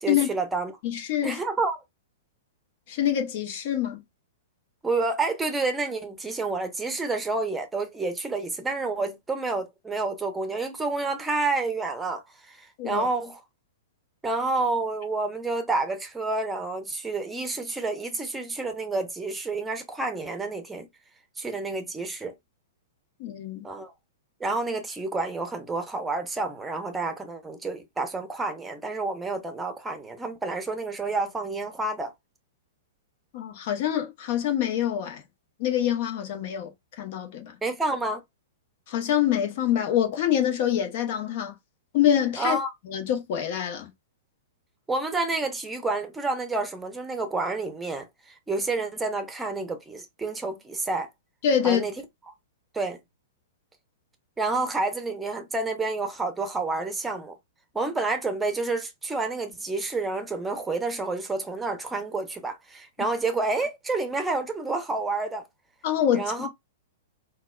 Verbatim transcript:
就去了当集市是那个集市吗？我哎，对对对，那你提醒我了，集市的时候也都也去了一次，但是我都没有没有坐公交，因为坐公交太远了。然对，后然后我们就打个车，然后去了，一是去了一次去去了那个集市，应该是跨年的那天去的那个集市。嗯，嗯，然后那个体育馆有很多好玩儿的项目，然后大家可能就打算跨年，但是我没有等到跨年，他们本来说那个时候要放烟花的。哦，好像好像没有哎，那个烟花好像没有看到，对吧？没放吗？好像没放吧。我跨年的时候也在当趟，后面太冷哦，了就回来了。我们在那个体育馆，不知道那叫什么，就是那个馆儿里面，有些人在那看那个比冰球比赛，对对，好像那天对，然后孩子里面在那边有好多好玩儿的项目。我们本来准备就是去完那个集市，然后准备回的时候就说从那儿穿过去吧，然后结果哎，这里面还有这么多好玩儿的，哦，我记然后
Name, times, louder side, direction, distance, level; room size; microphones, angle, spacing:
voice 1, 0.0-0.7 1.2-1.8 4.8-12.2 12.5-12.6 12.8-13.4 14.2-20.9 21.4-22.3 23.6-23.9 24.4-32.1 37.6-38.2 42.4-42.7 44.9-48.1 48.5-51.1 51.6-51.9 52.7-53.0 54.4-57.4 57.7-65.4 66.1-66.5, right 3 dB, 10° right, 0.8 m, -29 dB
voice 2, 0.8-1.4 2.9-4.0 12.8-13.0 23.2-23.7 33.3-35.2 35.6-36.7 37.0-37.6 38.9-41.6 41.9-42.6 42.8-43.9 51.4-51.8 65.8-66.5, left 10 dB, 50° left, 1.0 m, -25 dB
3.9 x 2.4 x 2.4 m
figure-of-eight pair, 110°, 0 cm